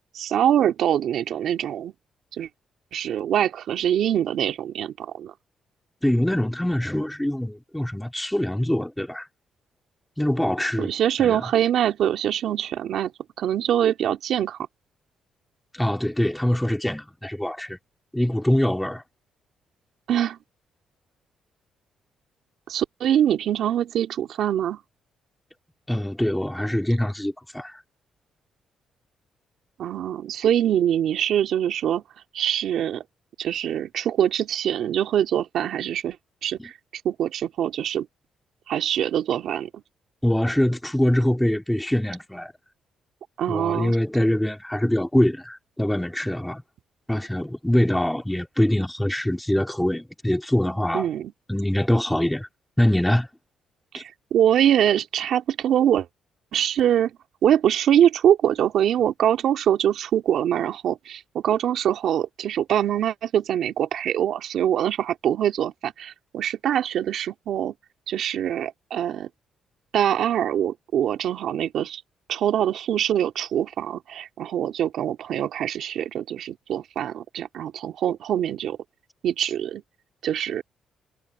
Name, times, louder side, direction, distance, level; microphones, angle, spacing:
voice 1, 0.1-1.9 2.3-2.5 2.9-5.3 10.8-13.1 13.4-14.6 20.1-20.4 22.7-24.8 29.8-32.0 32.3-33.0 33.4-36.2 36.4-36.7 37.0-38.1 38.7-39.8 43.4-44.0 50.9-51.3 53.9-56.1 56.5-57.1 57.4-67.7 68.1-69.3 69.9-72.0 72.3-78.8 79.2-79.8 80.2-80.6, right 10 dB, 70° right, 2.6 m, -23 dB
voice 2, 6.0-9.3 10.2-10.9 11.2-11.4 15.7-17.8 18.1-19.0 25.9-27.7 40.2-42.5 43.5-46.6 47.1-51.1 51.5-52.5 52.8-53.3 53.9-54.0, left 1 dB, 5° left, 3.0 m, -23 dB
cardioid pair, 90°, 0 cm